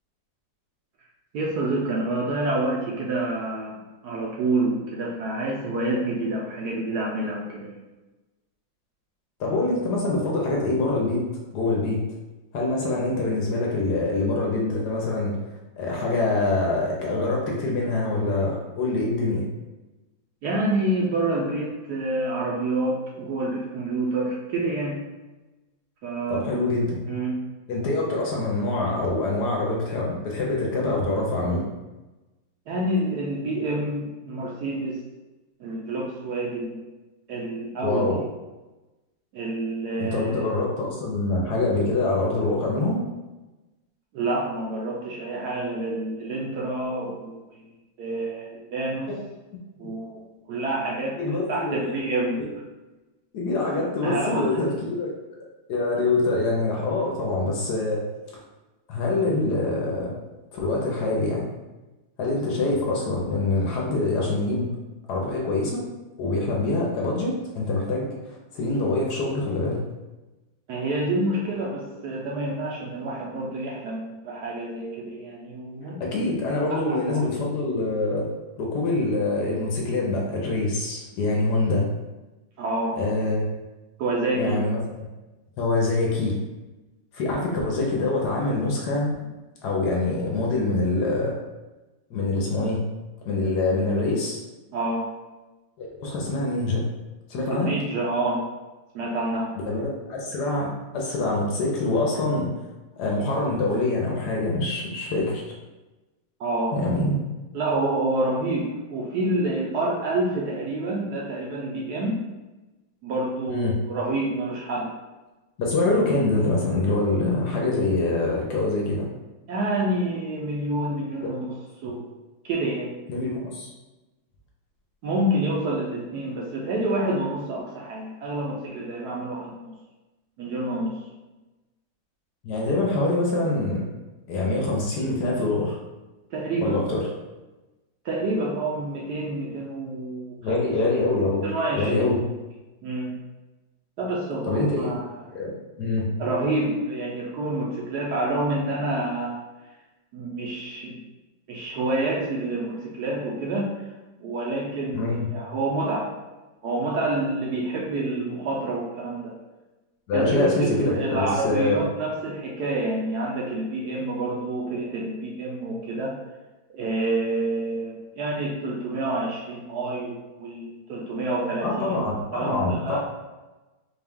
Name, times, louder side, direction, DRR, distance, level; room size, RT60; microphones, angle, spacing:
voice 1, 1.3-7.8 20.4-25.0 26.0-26.5 27.1-27.4 32.7-35.0 35.6-36.8 37.3-38.0 39.3-40.4 44.1-47.6 48.0-49.1 49.8-52.4 54.0-54.5 70.7-76.2 76.7-77.2 82.6-83.0 84.0-84.6 93.7-93.9 94.7-95.1 97.5-98.5 98.9-99.6 106.4-106.8 107.5-112.2 113.0-114.9 119.5-121.6 121.8-122.1 122.4-123.0 125.0-129.7 130.4-130.9 136.3-136.8 138.0-140.6 141.4-142.1 142.8-143.2 144.0-145.2 146.2-149.4 150.1-151.0 151.5-153.8 154.2-156.1 156.6-159.4 160.1-166.2 166.7-173.0, right 2 dB, 70° right, -3 dB, 1.0 m, -28 dB
voice 2, 9.4-11.3 11.5-12.0 12.5-15.4 15.8-19.4 26.3-27.0 27.7-31.6 37.8-38.2 40.0-43.0 49.8-49.9 51.2-52.0 53.3-58.1 58.9-60.1 60.5-61.4 62.2-64.7 65.1-65.8 66.2-69.8 76.0-78.3 78.6-81.9 82.9-83.4 84.3-85.0 85.6-86.4 87.1-89.3 89.6-91.3 92.1-92.8 93.3-94.4 95.8-96.8 97.3-97.7 99.6-102.5 103.0-105.4 106.7-107.2 113.5-113.8 115.6-119.1 123.1-123.7 132.4-133.8 134.3-135.8 136.6-137.1 140.4-142.2 144.5-145.0 145.3-146.1 154.9-155.3 160.1-161.8 171.6-173.0, left 2 dB, 70° left, -1 dB, 1.2 m, -25 dB
4.2 x 2.3 x 3.5 m, 1.1 s
omnidirectional pair, 2.1 m